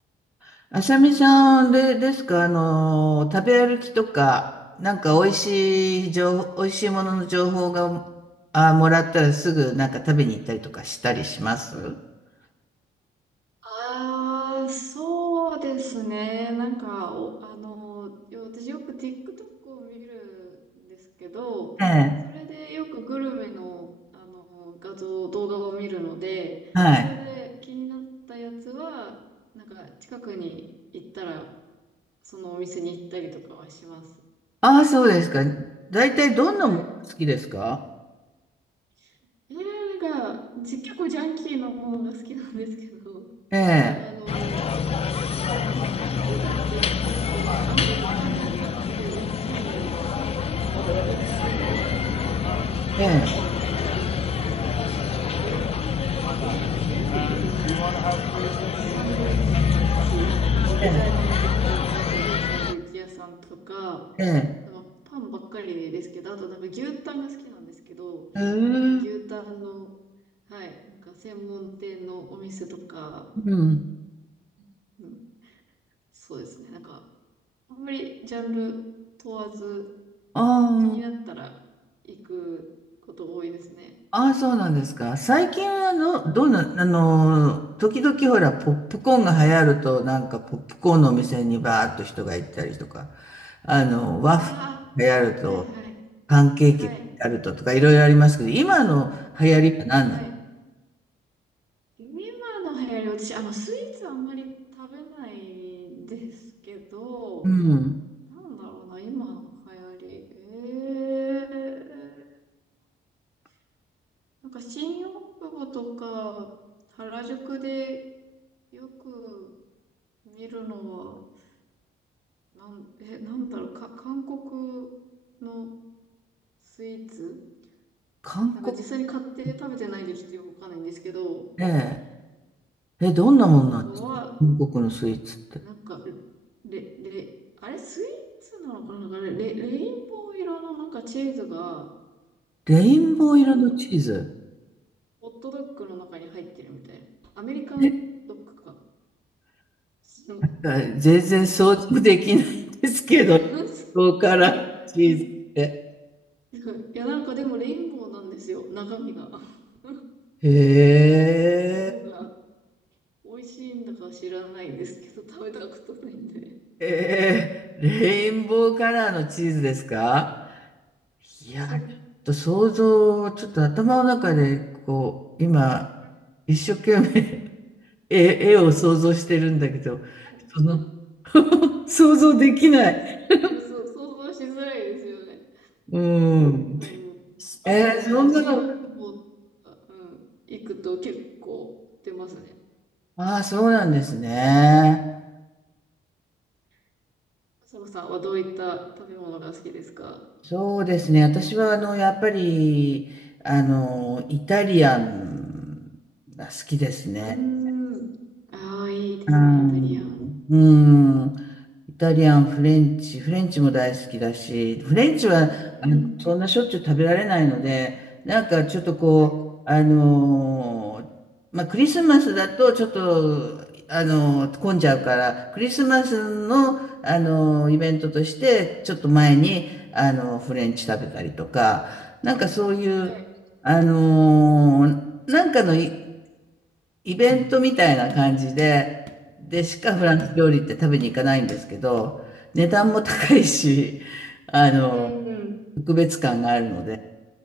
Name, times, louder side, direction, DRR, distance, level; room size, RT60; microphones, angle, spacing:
voice 1, 0.4-4.5 4.8-8.0 8.5-12.0 21.8-22.2 26.7-27.1 34.6-36.8 37.2-37.8 43.5-44.0 53.0-53.3 60.8-61.0 64.2-64.5 68.3-69.1 73.4-73.8 80.3-81.0 84.1-94.5 95.0-95.6 96.3-96.9 97.2-100.2 107.4-108.0 128.2-128.7 131.6-132.0 133.0-133.9 134.4-135.4 142.7-144.3 147.8-147.9 150.6-153.4 153.9-154.6 154.9-155.2 155.6-155.7 160.4-161.9 166.8-170.6 171.4-171.8 172.3-175.9 176.5-177.4 178.1-180.8 181.2-183.6 185.9-187.0 187.4-188.6 193.2-195.1 200.4-205.8 206.4-207.3 209.3-211.5 212.0-219.3 219.7-221.1 221.5-233.2 233.6-235.0 235.3-235.9 237.1-238.9 239.5-245.1 245.9-247.0, right 1 dB, 5° right, 2 dB, 0.6 m, -19 dB
voice 2, 13.6-21.7 22.2-23.9 24.1-26.5 27.0-29.2 29.5-30.6 30.9-31.5 32.3-34.1 36.6-37.0 39.5-43.3 43.8-44.6 45.5-45.8 46.2-50.0 50.5-52.9 53.7-54.6 55.4-55.6 56.4-58.6 58.8-59.4 60.0-63.4 63.7-64.0 64.7-68.2 68.9-69.9 70.5-73.2 75.0-75.2 76.1-77.0 77.7-78.8 79.2-79.8 80.8-81.5 82.0-82.6 83.2-83.9 94.3-94.8 95.4-95.9 96.8-97.0 99.5-99.6 100.1-100.3 102.0-106.3 106.6-107.5 108.3-112.2 114.4-116.5 117.0-118.0 118.7-119.5 120.2-121.2 122.5-124.9 125.4-125.7 126.8-127.4 128.5-131.4 133.8-134.3 135.6-136.2 136.6-137.2 137.6-138.2 138.5-141.9 143.5-143.8 145.2-147.0 147.4-147.9 148.3-148.4 148.6-148.8 150.1-150.5 151.7-151.8 153.3-153.7 154.4-154.6 155.0-155.2 156.5-159.6 159.8-160.0 161.7-162.3 163.2-166.5 171.6-171.8 180.2-180.4 180.7-180.8 183.4-185.7 186.3-189.1 189.6-190.2 190.5-191.2 191.4-191.7 192.0-192.5 197.7-200.2 207.2-208.0 208.5-210.3 215.8-216.1 219.2-219.3 233.0-233.2 240.0-240.2 244.9-245.5, right 4 dB, 65° right, -1 dB, 2.0 m, -34 dB
sound 1, 44.3-62.7, left 6 dB, 30° left, 0.3 m, -25 dB
sound 2, 237.3-237.7 238.1-238.8 239.1-239.2 239.5-239.8 240.2-240.6 241.0-241.7 242.0-242.1, right 8 dB, 80° right, 0.6 m, -38 dB
16.0 x 8.6 x 5.2 m, 1.2 s
cardioid pair, 80°, 19 cm